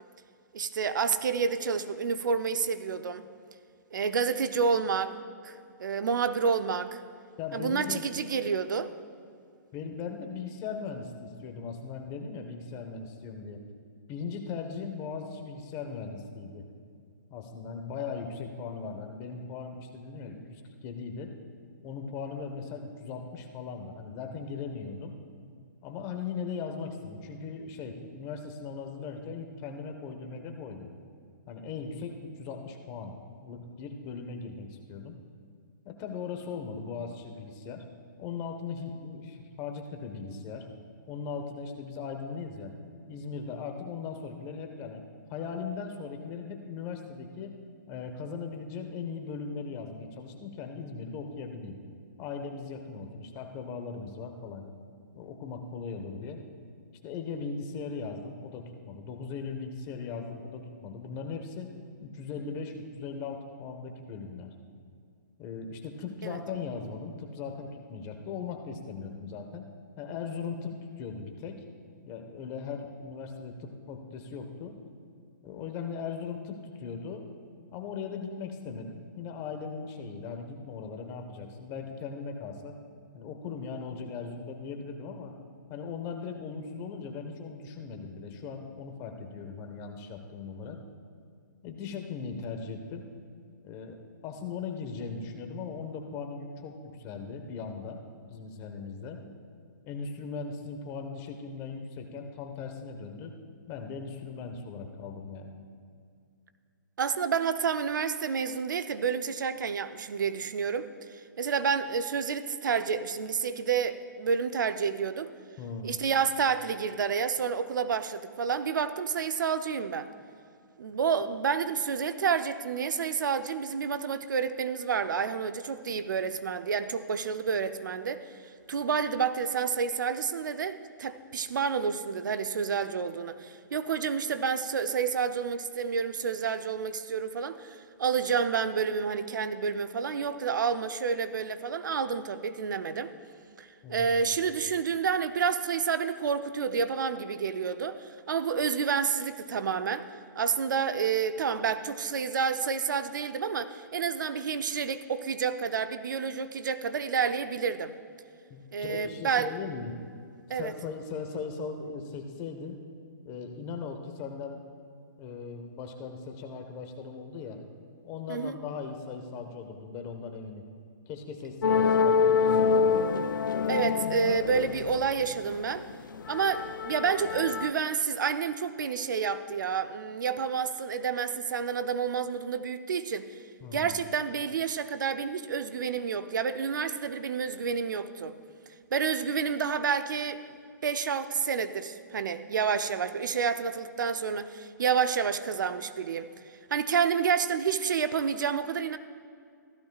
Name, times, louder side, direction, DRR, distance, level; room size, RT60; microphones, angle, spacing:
voice 1, 0.5-3.2 3.9-5.1 5.4-7.0 7.5-8.9 66.2-66.4 107.0-115.3 115.8-120.1 120.8-128.2 128.7-143.1 143.6-150.1 150.4-157.9 158.7-159.5 160.5-160.7 168.3-168.6 173.7-175.8 176.3-183.4 183.7-188.4 188.9-190.4 190.8-196.3 196.7-199.0, right 6 dB, 75° right, 10 dB, 0.6 m, -29 dB
voice 2, 7.4-8.0 9.7-13.6 14.1-16.6 17.3-21.3 21.8-25.1 25.8-30.9 31.5-33.1 33.4-35.1 35.8-37.8 38.2-40.7 41.1-42.7 43.1-45.0 45.3-47.6 47.9-51.7 52.2-54.7 55.1-56.4 57.0-61.7 62.0-64.5 65.4-69.7 70.0-71.6 72.0-74.7 75.4-77.2 77.7-82.8 83.1-85.3 85.7-90.8 91.6-93.1 93.6-94.0 94.2-96.8 97.0-98.0 98.3-99.2 99.8-103.4 103.7-105.5 115.6-116.0 143.8-144.2 158.5-159.9 160.5-162.8 163.2-164.6 165.2-167.6 168.0-170.6 171.1-173.0 183.6-183.9, left 5 dB, 30° left, 5 dB, 1.2 m, -38 dB
sound 1, 171.6-175.7 176.1-177.7, left 6 dB, 80° left, 0.4 m, -26 dB
15.5 x 13.0 x 2.4 m, 2.3 s
hypercardioid pair, 135°, 10 cm